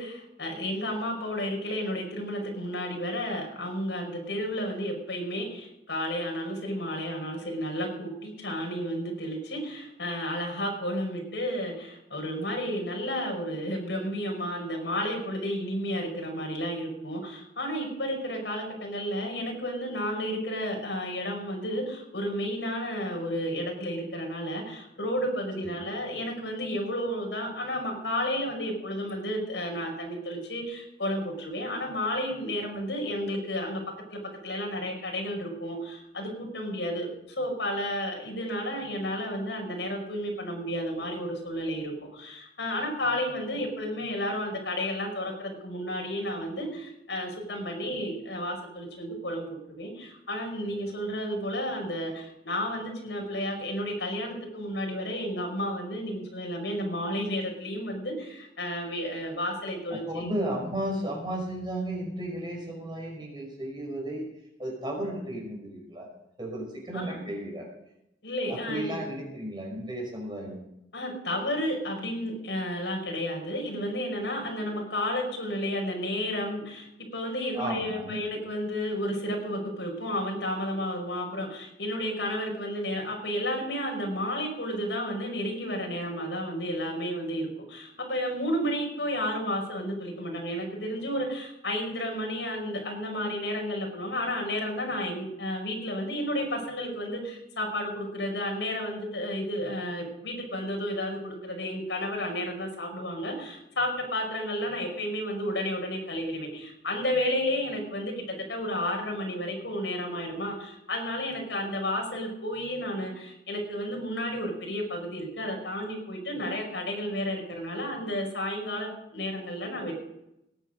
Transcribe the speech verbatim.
அ எங்க அம்மா, அப்பாவோட இருக்கையில என்னுடைய திருமணத்துக்கு முன்னாடி வர, அவங்க அந்த தெருவுல வந்து எப்பயுமே காலை ஆனாலும் சரி, மாலை ஆனாலும் சரி, நல்லா கூட்டி சாணி வந்து தெளிச்சு, அ அழகா கோலமிட்டு, ஒரு மாரி நல்லா ஒரு பிரம்மியமா, அந்த மாலை பொழுதே இனிமையா இருக்கிற மாரிலாம் இருக்கும். ஆனா, இப்ப இருக்கிற காலகட்டங்கள்ல எனக்கு வந்து நாங்க இருக்கிற அ இடம் வந்து ஒரு மெயினான ஒரு இடத்துல இருக்கிறனால, ரோடு பகுதினால எனக்கு வந்து எவ்வளோ தான் ஆனா ம காலையில வந்து எப்பொழுதும் வந்து அ நான் தண்ணி தெளிச்சு கோலம் போட்டுருவேன். ஆனா, மாலை நேரம் வந்து எங்களுக்கு அங்க பக்கத்துல பக்கத்துலலாம் நெறைய கடைகள் இருக்கும். அது கூட்ட முடியாது. ஸோ, பல இதுனால என்னால வந்து அந்த நேரம் தூய்மை பண்ண முடியாத மாரி ஒரு சூழ்நிலை இருக்கும். அ ஆனா, காலை வந்து எப்பொழுதுமே எல்லாரும் அந்த கடையெல்லாம் தொறக்கறதுக்கு முன்னாடியே நான் வந்து அ சுத்தம் பண்ணி அ வாச தெளிச்சு வந்து கோலம் போட்டுருவேன். ஆனா, நீங்க சொல்றது போல அந்த நான் வந்து சின்ன பிள்ளையா என்னுடைய கல்யாணத்துக்கு முன்னாடி வரை எங்க அம்மா வந்து நீங்க சொன்ன எல்லாமே அந்த மாலை நேரத்திலயும் வந்து அ வே அ வாசலை அப்ப தொளிச்சு வந்து அம்மா ஸ் அம்மா செஞ்சாங்க, இன்றைய இளைய சமுதாயம் நீங்கள் செய்யுவதை அது தவறு என்று எண்ணுகிறீர்களா? ஒரு ஆ சிக்கலான கேள்விதான். இல்லை. அ அப்படிலாம் நினைக்கிறீங்களா இன்றைய சமுதாயம்? ஆ தவறு அப்படின்னு அ லாம் கிடையாது. இது வந்து என்னன்னா, அந்த நம்ம கால சூழ்நிலை, அந்த நேரம், இப்ப வந்து என்னுடைய ஆமா. பையனுக்கு வந்து ஒரு சிறப்பு வகுப்பு இருக்கும். அவன் தாமதமா வருவான். அப்புறம் என்னுடைய கணவருக்கு வந்து நே அப்ப எல்லாருமே அந்த மாலை பொழுது தான் வந்து நெருங்கி வர நேரமா தான் வந்து எல்லாமே வந்து இருக்கும். அப்ப மூணு மணிக்கும் யாரும் வாச வந்து தெளிக்க மாட்டாங்க. எனக்கு தெரிஞ்சு ஒரு ஐந்தரை மணி அந்த அந்த மாரி நேரங்கள்ல பண்ணுவாங்க. ஆனா, அந்நேரம் தான் நான் எங் அ வீட்ல வந்து என்னுடைய பசங்களுக்கு வந்து சாப்பாடு குடுக்குறது, அந்நேரம் வந்து த இது அ வீட்டுக்கு வந்ததும் ஏதாவது குடுக்குறது, என் கணவர் அந்நேரம் தான் சாப்பிடுவாங்க. சாப்பிட்ட பாத்திரங்கள்லாம் நான் எப்பயுமே வந்து உடனே, உடனே கழுவிருவேன். அந்த வேலையிலேயே எனக்கு வந்து கிட்டத்தட்ட ஒரு ஆறரை மணி வரைக்கும் நேரம் ஆயிருமா, அதனால எனக்கு அந்த வாசல் போயி நானு எனக்கு வந்து முன்னாடி ஒரு பெரிய பகுதி இருக்கு. அத தாண்டி போயிட்டு நெறைய கடைகள் வேற இருக்கிறனால, அந்த சாயங்கால நேரங்கள்ல நான் வெ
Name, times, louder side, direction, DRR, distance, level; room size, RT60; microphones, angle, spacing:
voice 1, 0.0-33.8 34.1-49.5 49.8-60.3 66.9-67.2 68.2-69.1 70.9-76.9 77.1-119.9, equal, 85° left, 1 dB, 5.5 m, -32 dB
voice 2, 59.9-64.3 64.6-66.1 66.4-67.7 68.5-70.6 77.5-78.2, right 1 dB, 25° right, 0 dB, 5.4 m, -34 dB
19.0 x 10.5 x 5.2 m, 0.85 s
head